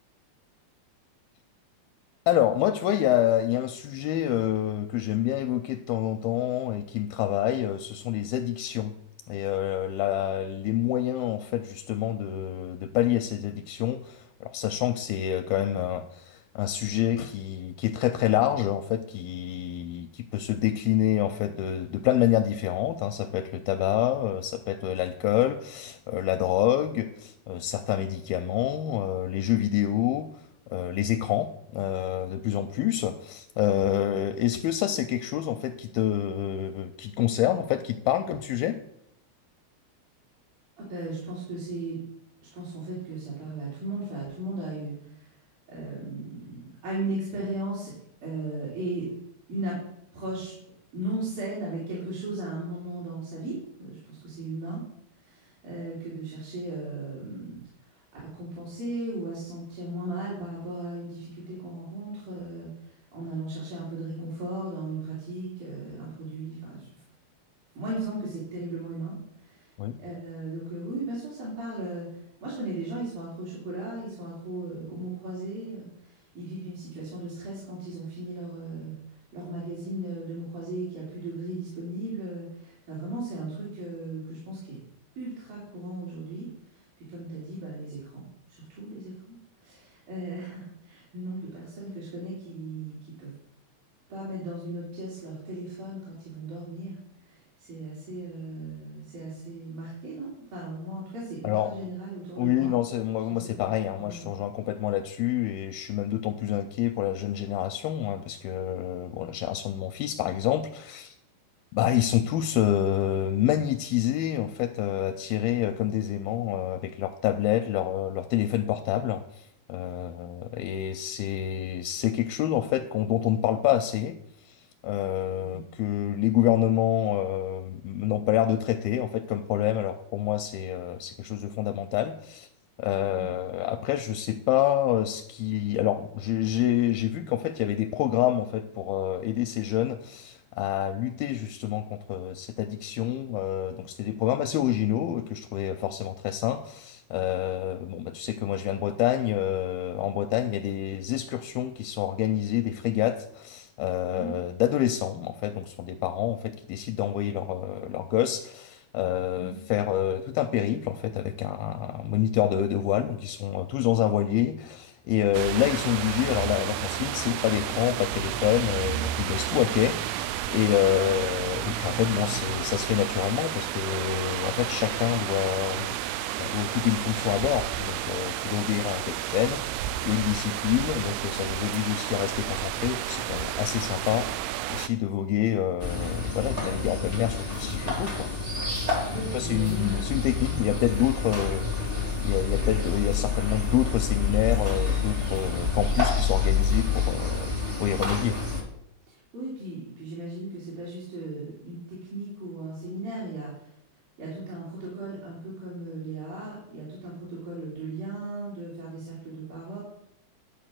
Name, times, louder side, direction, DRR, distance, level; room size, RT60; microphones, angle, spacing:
voice 1, 2.3-8.9 9.3-38.8 69.8-70.0 101.4-101.7 102.4-111.2 111.7-124.2 124.4-132.5 132.8-176.0 176.4-188.3 189.3-197.5 197.8-198.4, left 12 dB, 85° left, 9 dB, 2.2 m, -27 dB
voice 2, 40.8-42.0 42.5-45.4 45.7-47.9 48.2-49.1 49.5-49.8 50.1-50.5 50.9-54.8 55.1-67.0 67.7-69.7 70.0-84.8 85.2-93.3 94.1-102.8 103.3-103.7 104.0-104.3 125.4-125.6 133.0-133.3 154.1-154.3 159.4-159.6 170.9-171.1 189.1-190.0 199.1-203.8 204.2-209.8, right 2 dB, 65° right, -6 dB, 4.4 m, -36 dB
sound 1, 165.3-184.9, right 13 dB, 85° right, 2.4 m, -31 dB
sound 2, 185.8-198.6, left 5 dB, 25° right, 0.8 m, -28 dB
11.0 x 4.9 x 7.5 m, 0.75 s
omnidirectional pair, 4.5 m